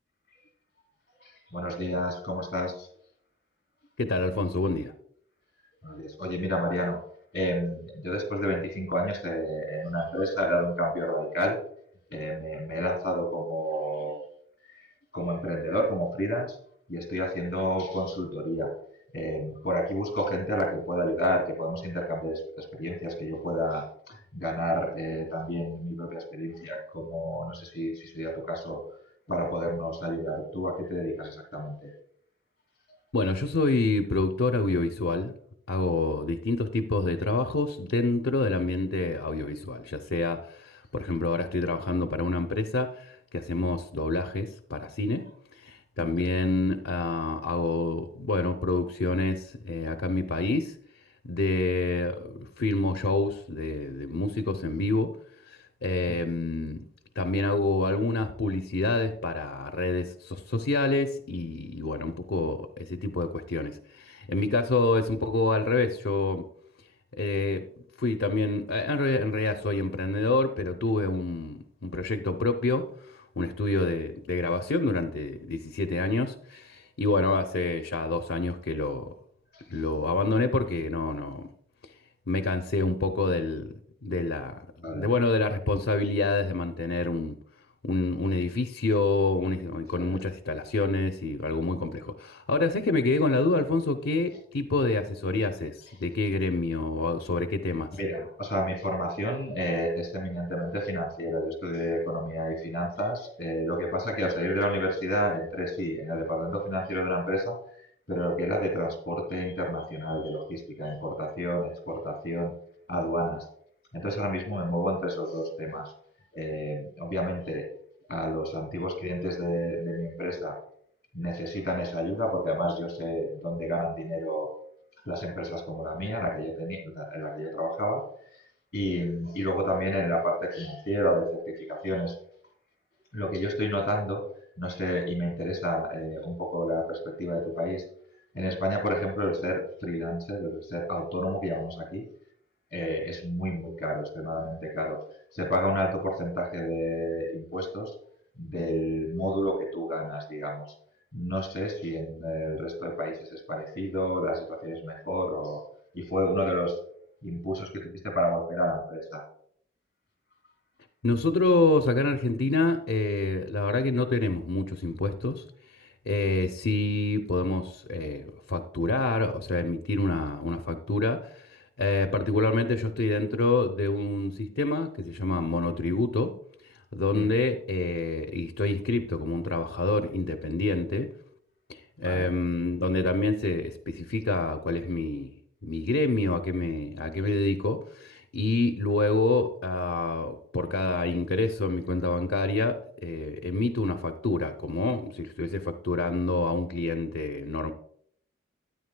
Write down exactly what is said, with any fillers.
Buenos días, ¿cómo estás? ¿Qué tal, Alfonso? Buen día. Buenos días. Oye, mira, Mariano, eh, yo después de veinticinco años de- en una empresa he dado un cambio radical. Eh, me, me he lanzado como, como emprendedor, como freelance, y estoy haciendo consultoría. Eh, por aquí busco gente a la que pueda ayudar, que podamos intercambiar ex- experiencias, que yo pueda ganar eh, también mi propia experiencia, como no sé si, si sería tu caso, para podernos ayudar. ¿Tú a qué te dedicas exactamente? Bueno, yo soy productor audiovisual, hago distintos tipos de trabajos dentro del ambiente audiovisual, ya sea, por ejemplo, ahora estoy trabajando para una empresa que hacemos doblajes para cine. También ah, hago, bueno, producciones eh, acá en mi país de filmo shows de, de músicos en vivo. Em, También hago algunas publicidades para redes so- sociales y, y bueno, un poco ese tipo de cuestiones. En mi caso es un poco al revés. Yo eh, fui también, eh, en realidad, en realidad soy emprendedor, pero tuve un, un proyecto propio, un estudio de, de grabación durante diecisiete años. Y bueno, hace ya dos años que lo, lo abandoné porque no, no, me cansé un poco del, de la, de, Vale. bueno, de las responsabilidades de mantener un, un- un edificio un- con muchas instalaciones y algo muy complejo. Ahora, sé que me quedé con la duda, Alfonso, ¿qué tipo de asesoría haces? ¿De qué gremio? ¿O ¿Sobre qué temas? Mira, o sea, mi formación eh, es eminentemente financiera. Yo estudié economía y finanzas. Eh, lo que pasa que al salir de la universidad entré sí en el departamento financiero de la empresa, pero lo que era de transporte internacional, de logística, importación, exportación, aduanas. Entonces ahora mismo me muevo entre esos dos temas. Eh, obviamente a los antiguos clientes de, de mi empresa necesitan esa ayuda porque además yo sé dónde ganan dinero las empresas como la mía, en la que yo tenía, en la que yo trabajaba, y, y luego también en la parte financiera de certificaciones. Lo que yo estoy notando, no sé, y me interesa eh, un poco la perspectiva de tu país, en España, por ejemplo, el ser freelancer, el ser autónomo que llamamos aquí, eh, es muy, muy caro, extremadamente caro. Se paga un alto porcentaje de impuestos del módulo que tú ganas, digamos. No sé si en el resto de países es parecido, la situación es mejor o... y fue uno de los impulsos que tuviste para volver a la empresa. Nosotros acá en Argentina, eh, la verdad que no tenemos muchos impuestos. Eh, sí podemos eh, facturar, o sea, emitir una, una factura. Eh, particularmente yo estoy dentro de un sistema que se llama monotributo, Sí, donde eh, y estoy inscrito como un trabajador independiente, vale, em, donde también se especifica cuál es mi, mi gremio, a qué me, a qué me dedico, y luego ah, por cada ingreso en mi cuenta bancaria eh, emito una factura, como si lo estuviese facturando a un cliente normal.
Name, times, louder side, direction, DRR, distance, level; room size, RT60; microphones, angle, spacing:
voice 1, 1.2-2.9 5.8-7.0 7.3-11.6 12.1-14.2 14.6-14.9 15.1-16.6 16.9-18.7 19.1-28.8 29.3-31.9 46.0-46.1 56.1-56.2 79.5-79.8 84.8-85.1 89.9-90.2 98.0-112.5 112.9-113.4 113.9-115.9 116.3-117.6 118.1-120.6 121.1-124.5 125.1-128.0 128.3-128.4 128.7-132.1 133.1-134.2 134.6-137.8 138.3-142.0 142.7-145.0 145.3-147.9 148.4-150.7 151.1-155.6 155.9-156.8 157.2-159.2 177.1-177.3 182.0-182.3, equal, 60° left, 1 dB, 2.7 m, -30 dB
voice 2, 4.0-4.9 33.1-35.3 35.7-45.2 45.6-50.7 51.2-55.1 55.5-56.8 57.2-66.5 67.2-67.6 68.0-79.1 79.7-81.5 82.3-83.7 84.0-84.6 84.9-87.3 87.8-97.9 161.0-165.4 165.8-176.3 176.9-181.1 181.7-185.3 185.6-197.7, left 3 dB, 85° left, 6 dB, 0.6 m, -27 dB
12.5 x 9.3 x 2.2 m, 0.64 s
head